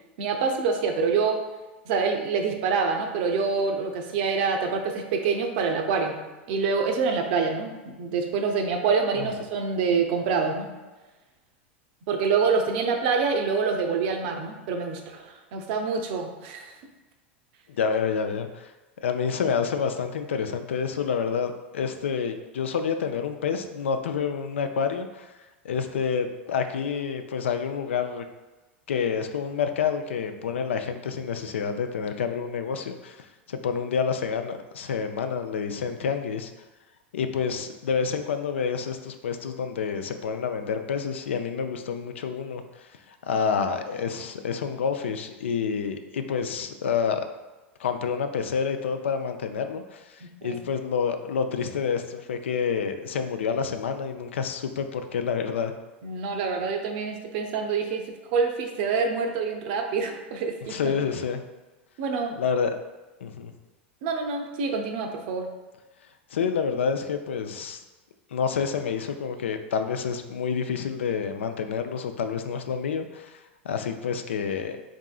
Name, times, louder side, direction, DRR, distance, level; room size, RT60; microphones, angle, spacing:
voice 1, 0.2-1.4 1.9-6.1 6.5-10.7 12.1-16.7 50.2-50.5 56.0-58.0 58.3-60.9 62.0-62.3 64.0-65.5, right 5 dB, 60° right, 4 dB, 0.6 m, -26 dB
voice 2, 17.7-18.7 19.0-25.3 25.6-28.2 28.9-36.5 37.1-42.6 43.2-47.2 47.8-55.7 60.7-61.4 62.4-62.7 63.2-63.5 66.3-67.8 68.3-73.4 73.6-74.8, left 6 dB, 80° left, 7 dB, 0.3 m, -28 dB
3.7 x 3.6 x 2.3 m, 1.2 s
hypercardioid pair, 100°, 6 cm